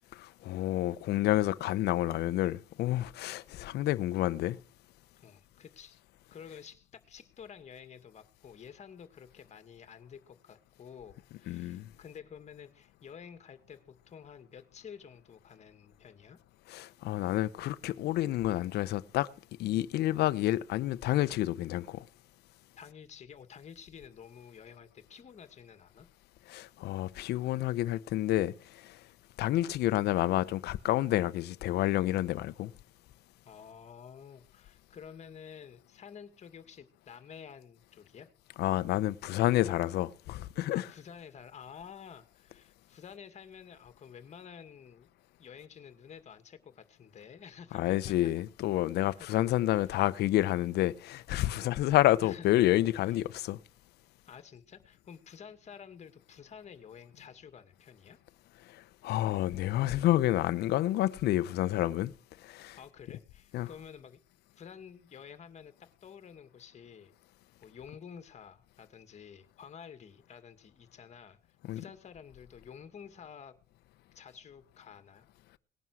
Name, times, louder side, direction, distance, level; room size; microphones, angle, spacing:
voice 1, 0.1-4.6 11.5-11.9 16.7-19.3 19.6-22.1 26.5-29.0 29.4-32.7 38.6-40.9 47.7-53.6 58.6-62.1 62.4-62.8 63.5-63.7 71.7-71.8, left 15 dB, 75° left, 0.9 m, -29 dB
voice 2, 5.2-6.0 6.3-16.4 22.8-26.1 33.5-38.3 40.7-45.1 45.4-48.3 49.1-49.3 51.5-51.9 52.2-52.5 53.1-53.2 54.2-58.2 62.8-64.2 64.5-65.7 66.0-67.1 67.6-71.4 71.7-73.5 74.1-75.3, left 7 dB, 40° left, 2.2 m, -50 dB
19.0 x 11.0 x 6.3 m
cardioid pair, 110°, 17 cm